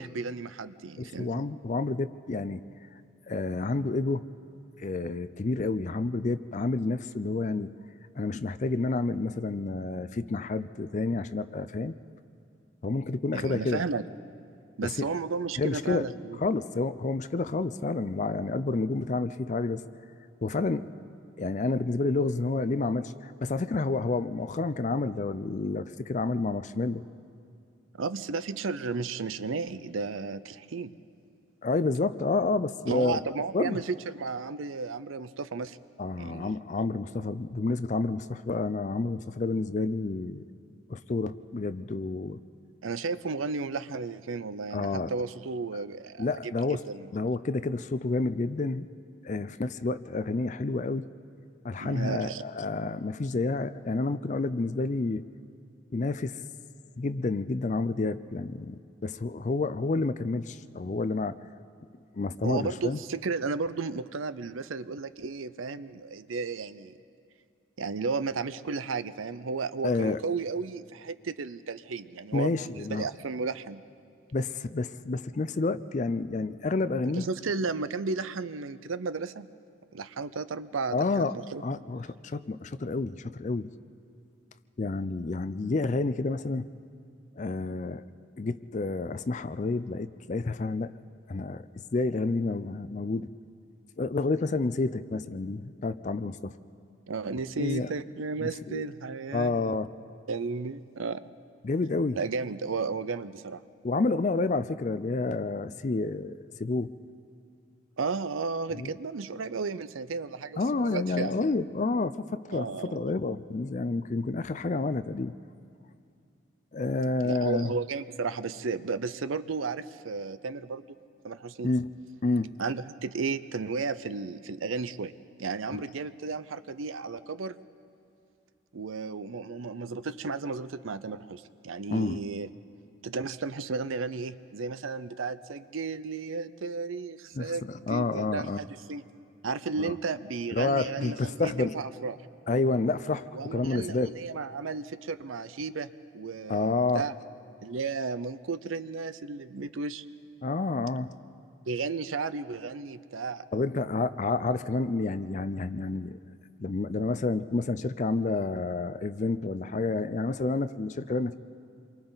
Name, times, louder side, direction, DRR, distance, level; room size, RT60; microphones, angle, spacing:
voice 1, 0.0-1.4 13.3-14.0 14.8-16.4 28.0-30.9 32.9-35.8 36.2-36.6 42.8-47.1 51.8-52.4 62.4-67.0 67.8-73.8 77.1-79.5 79.9-81.6 97.1-99.6 100.3-101.2 102.2-103.6 108.0-111.4 112.5-113.0 117.2-120.8 121.2-121.7 122.6-125.1 125.4-127.6 128.7-132.5 133.0-139.0 139.4-142.2 143.3-145.9 146.1-147.1 147.6-150.0 151.7-153.4, right 4 dB, 80° right, 14 dB, 0.6 m, -33 dB
voice 2, 1.0-2.6 3.3-4.3 4.8-7.7 8.2-11.9 12.8-13.8 14.8-15.1 15.6-16.0 16.4-19.8 20.4-20.9 21.4-27.0 31.6-33.2 33.5-33.8 36.0-40.4 40.9-42.4 44.7-45.1 45.7-45.8 46.2-46.8 47.1-48.9 49.2-51.1 51.6-55.3 55.9-56.4 57.0-61.4 62.1-63.0 69.8-70.2 72.3-73.1 74.3-77.3 80.9-81.3 81.6-83.7 84.8-86.7 87.4-88.0 88.4-90.9 91.3-91.6 91.9-93.3 94.0-96.5 97.6-97.9 98.4-98.9 99.3-99.9 101.6-102.2 103.8-106.9 108.8-108.9 110.6-115.3 116.7-117.7 121.6-121.9 122.2-122.5 125.7-125.8 131.9-132.2 137.3-138.6 139.8-140.0 140.5-141.7 142.5-144.1 146.5-147.0 150.4-151.1 153.5-156.2 156.6-161.4, left 3 dB, 35° left, 13 dB, 0.4 m, -29 dB
28.0 x 23.5 x 4.0 m, 2.4 s
head